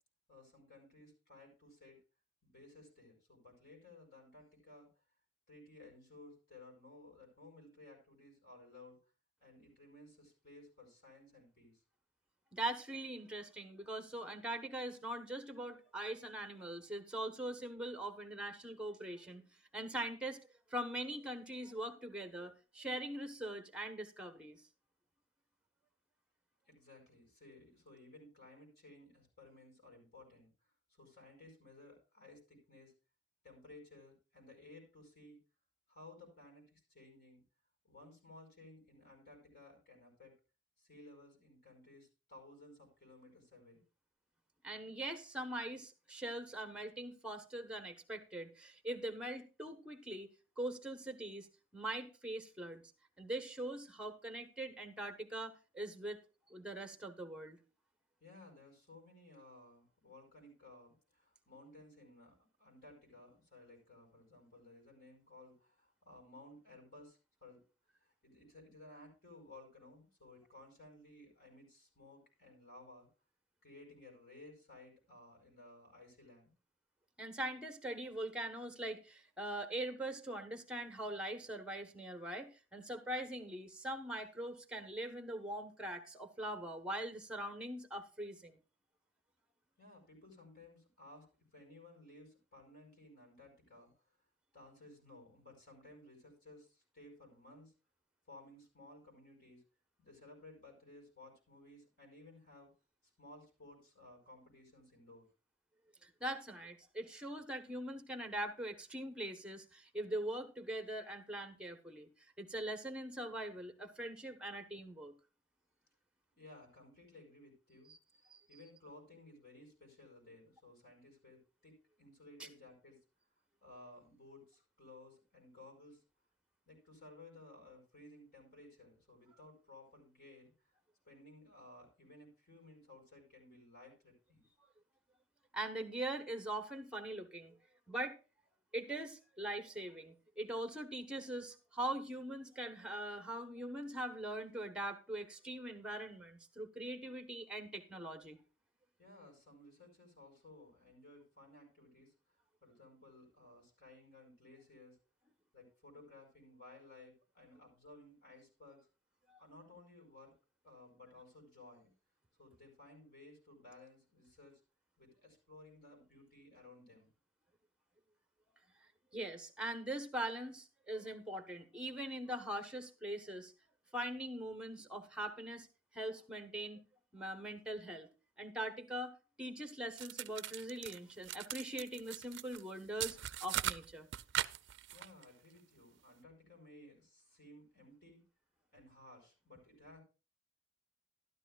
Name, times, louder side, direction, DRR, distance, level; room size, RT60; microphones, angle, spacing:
voice 1, 0.3-2.0 2.4-4.9 5.5-9.0 9.4-11.8 26.7-30.5 30.9-32.9 33.4-35.4 35.9-37.4 37.8-40.3 40.8-43.8 58.2-67.6 68.0-73.1 73.6-76.5 89.8-93.9 94.5-97.7 98.3-99.6 100.0-102.7 103.2-105.3 116.3-117.9 118.5-123.0 123.6-126.0 126.6-130.5 131.0-134.5 149.0-152.1 152.6-155.0 155.5-158.8 159.4-160.3 160.6-161.9 162.4-164.6 165.0-167.1 184.9-188.2 188.7-190.0, left 2 dB, 55° left, 1 dB, 5.2 m, -58 dB
voice 2, 12.5-19.4 19.7-20.4 20.7-24.6 44.6-50.3 50.6-51.5 51.7-52.8 53.2-56.2 56.5-57.6 77.2-88.6 106.0-112.1 112.4-115.1 117.9-118.0 118.3-118.4 122.4-122.5 135.5-137.6 137.9-138.2 138.7-148.4 159.3-159.4 169.1-173.5 173.9-175.7 175.9-176.8 177.1-178.1 178.4-179.1 179.4-184.1, right 1 dB, 5° right, 7 dB, 1.1 m, -42 dB
sound 1, 180.0-181.0 181.2-182.6 183.0-185.2, right 12 dB, 60° right, 0.4 m, -39 dB
13.0 x 12.0 x 2.4 m, 0.33 s
head